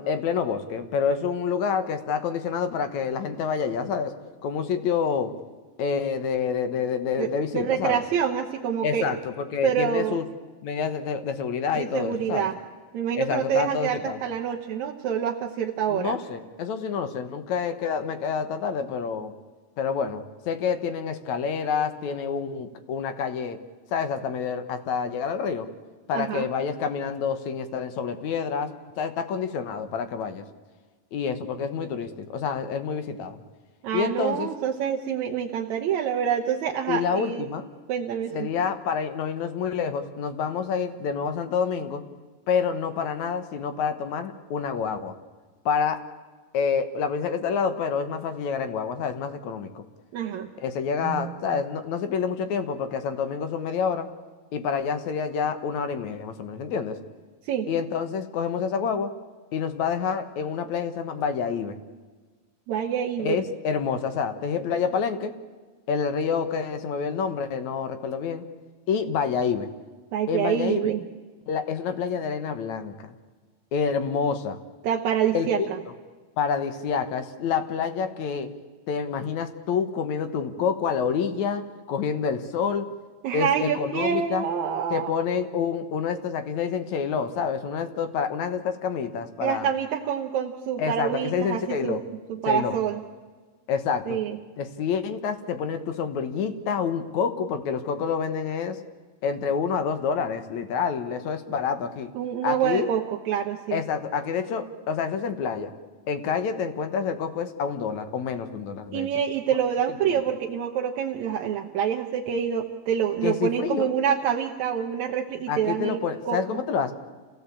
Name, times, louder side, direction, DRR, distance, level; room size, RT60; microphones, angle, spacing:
voice 1, 0.0-4.1 4.4-5.3 5.8-8.0 8.8-10.2 10.6-12.5 13.2-14.2 15.9-19.3 19.8-23.6 23.9-25.7 26.1-28.7 29.0-30.4 31.1-33.4 33.9-34.5 36.9-37.6 38.3-42.0 42.5-45.1 45.7-46.0 46.5-49.8 50.6-54.1 54.5-57.0 57.7-59.1 59.5-61.8 63.2-65.3 65.9-68.4 68.9-69.7 70.3-70.9 71.5-73.2 73.7-74.6 75.3-75.7 76.4-78.5 78.9-81.6 81.9-82.9 83.3-84.4 84.9-89.7 90.8-92.0 92.5-92.8 93.7-94.0 94.6-98.8 99.2-102.1 102.4-102.9 103.7-105.7 106.1-109.1 110.0-110.1 113.2-113.9 115.5-116.9, left 6 dB, 60° left, 10 dB, 2.2 m, -28 dB
voice 2, 7.2-9.1 9.6-10.2 11.7-12.6 12.9-16.2 26.1-26.5 33.8-37.4 37.9-38.5 50.1-50.5 51.0-51.3 57.5-57.7 62.7-63.4 70.1-71.1 74.8-75.8 83.2-85.1 89.4-92.0 92.3-93.0 94.1-94.4 102.1-103.8 108.9-116.0 116.3-116.4, right 8 dB, 65° right, 1 dB, 2.0 m, -26 dB
28.0 x 16.5 x 8.5 m, 1.4 s
omnidirectional pair, 4.4 m